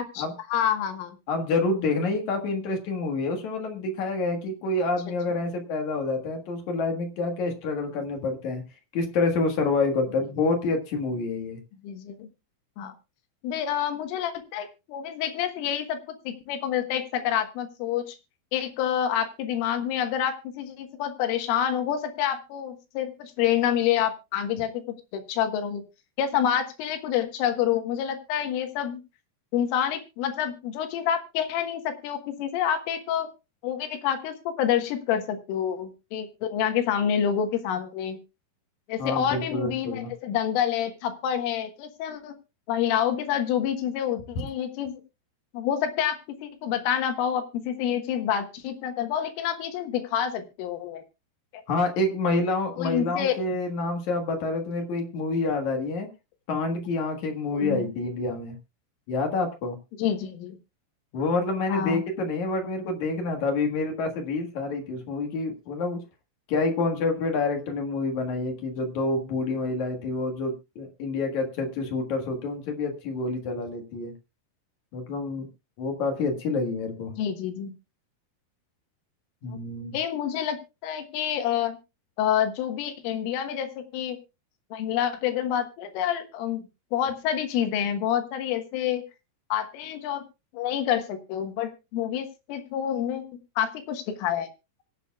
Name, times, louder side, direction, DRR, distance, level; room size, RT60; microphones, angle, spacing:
voice 1, 0.5-1.2 11.8-12.3 12.8-12.9 13.4-18.2 18.5-25.8 26.2-29.0 29.5-33.3 33.6-38.2 38.9-42.4 42.7-45.0 45.5-51.0 51.5-51.6 52.8-53.4 57.5-57.9 60.0-60.6 61.7-62.0 77.2-77.7 79.5-79.6 79.9-80.6 80.8-81.8 82.2-84.2 84.7-86.6 86.9-89.0 89.5-90.2 90.5-93.3 93.6-94.5, left 9 dB, 85° left, 7 dB, 3.9 m, -28 dB
voice 2, 1.3-8.6 8.9-11.6 39.0-40.1 51.7-56.1 56.5-58.5 59.1-59.8 61.1-66.0 66.5-74.1 74.9-75.5 75.8-77.1 79.4-79.9, left 3 dB, 60° left, 4 dB, 2.0 m, -27 dB
23.5 x 8.2 x 2.3 m, 0.26 s
omnidirectional pair, 5.7 m